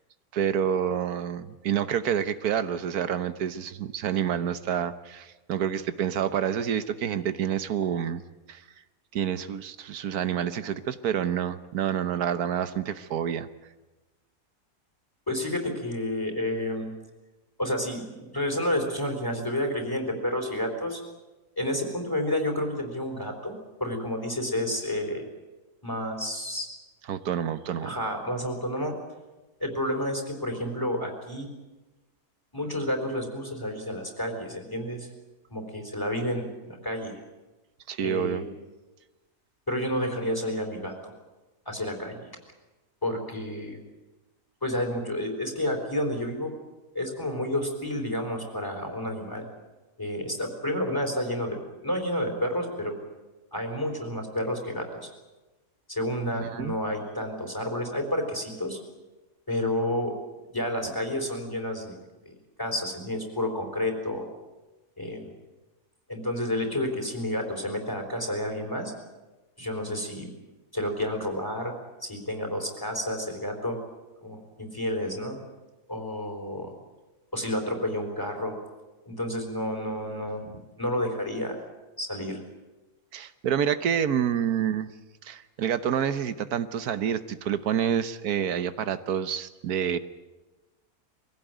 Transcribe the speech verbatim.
pero, y no creo que haya que cuidarlos, o sea, realmente ese, es- ese animal no está, no creo que esté pensado para eso. Sí he visto que gente tiene su, tiene sus, sus animales exóticos, pero no, no, no, no, la verdad me da bastante fobia. Pues fíjate que, eh, o sea, si regresando a la discusión original, si tuviera que elegir entre perros y gatos, en ese punto de mi vida yo creo que tendría un gato, porque como dices es eh, más, Autónomo, autónomo. ajá, más autónomo. El problema es que, por ejemplo, aquí muchos gatos les gusta salirse a las calles, ¿entiendes? Como que se la viven en la calle. Sí, obvio. Eh, pero yo no dejaría salir a mi gato hacia la calle, porque pues hay mucho. e- Es que aquí donde yo vivo es como muy hostil, digamos, para un animal. Eh, está, primero que nada está lleno de, no lleno de perros, pero hay muchos más perros que gatos. Segunda, Ujú. no hay tantos árboles, hay parquecitos, pero ya las calles son llenas de, de casas, ¿entiendes? Puro concreto. eh, entonces, el hecho de que si mi gato se meta a la casa de alguien más, pues yo no sé si se lo quieran robar, si tenga dos casas, el gato, como infieles, ¿no? O, o si lo atropella un carro. Entonces, no, no, no, no lo dejaría salir. Pero mira que mm, el gato no necesita tanto salir. Si tú le pones eh, hay aparatos de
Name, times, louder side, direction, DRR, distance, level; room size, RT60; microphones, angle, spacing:
voice 1, 0.3-8.2 8.5-8.6 9.1-13.5 27.1-27.9 37.9-38.4 56.4-56.8 83.1-84.9 85.2-90.0, right 9 dB, 90° right, 11 dB, 1.4 m, -28 dB
voice 2, 15.3-16.9 17.6-21.0 21.6-23.5 23.8-25.2 25.8-26.7 27.8-28.9 29.6-31.5 32.5-35.1 35.5-37.1 38.0-38.5 39.7-41.1 41.7-42.3 43.0-43.8 44.6-46.5 46.9-49.5 50.0-53.0 53.5-55.1 55.9-58.8 59.5-60.1 60.5-62.0 62.3-62.4 62.6-64.3 65.0-65.3 66.1-68.9 69.6-70.3 70.7-71.7 72.0-73.8 74.2-75.4 75.9-76.7 77.3-78.5 79.1-80.4 80.8-81.6 82.0-82.4, left 1 dB, 15° left, 3 dB, 4.0 m, -30 dB
23.0 x 16.5 x 9.1 m, 1.1 s
omnidirectional pair, 1.6 m